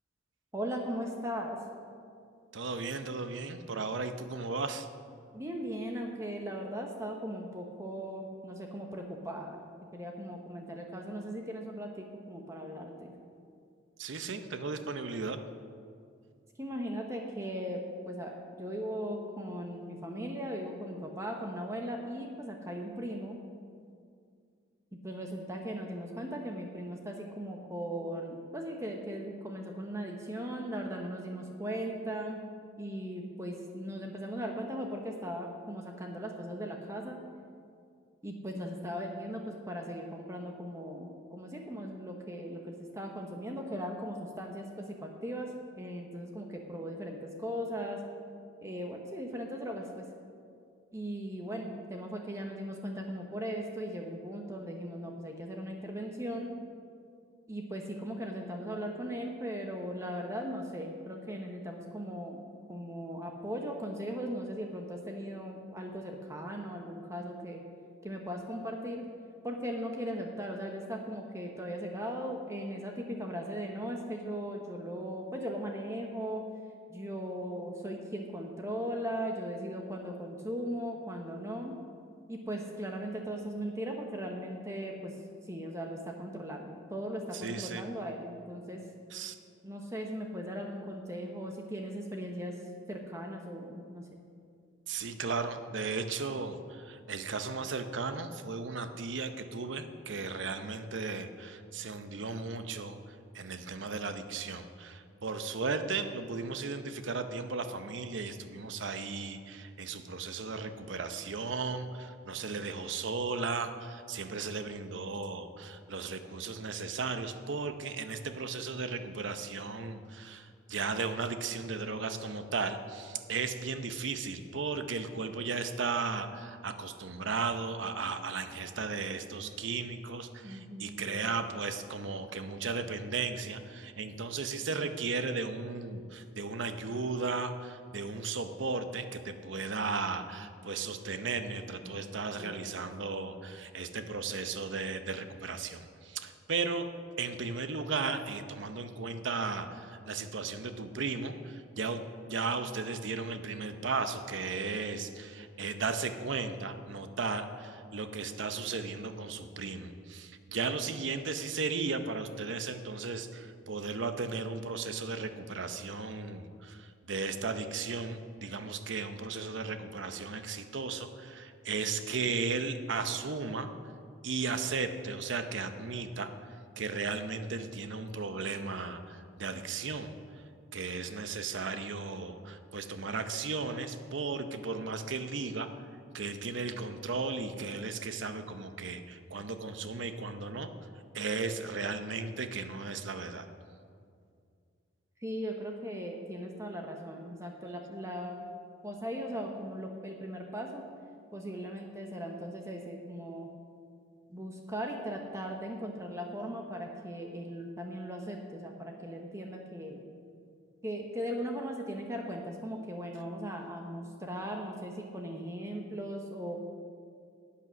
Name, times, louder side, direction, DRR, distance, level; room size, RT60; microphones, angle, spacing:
voice 1, 0.5-1.6 5.3-9.6 9.9-13.1 16.6-23.4 25.0-32.4 32.8-37.2 38.2-48.0 48.6-50.0 50.9-56.5 57.5-62.4 62.7-67.6 68.0-69.0 69.4-76.4 76.9-81.8 82.3-85.1 85.4-88.8 89.6-92.6 92.9-94.0 130.4-131.3 141.8-142.0 142.3-142.8 195.2-198.4 198.8-200.8 201.3-203.5 204.3-210.0 210.8-216.6, equal, 15° right, 2 dB, 0.8 m, -38 dB
voice 2, 2.5-4.9 14.0-15.4 87.3-87.9 89.1-89.4 94.9-103.0 103.3-146.9 147.2-173.7 174.2-180.4 180.7-185.7 186.1-190.7 191.1-193.5, right 4 dB, 75° right, 9 dB, 0.7 m, -35 dB
10.5 x 8.6 x 6.3 m, 2.2 s
head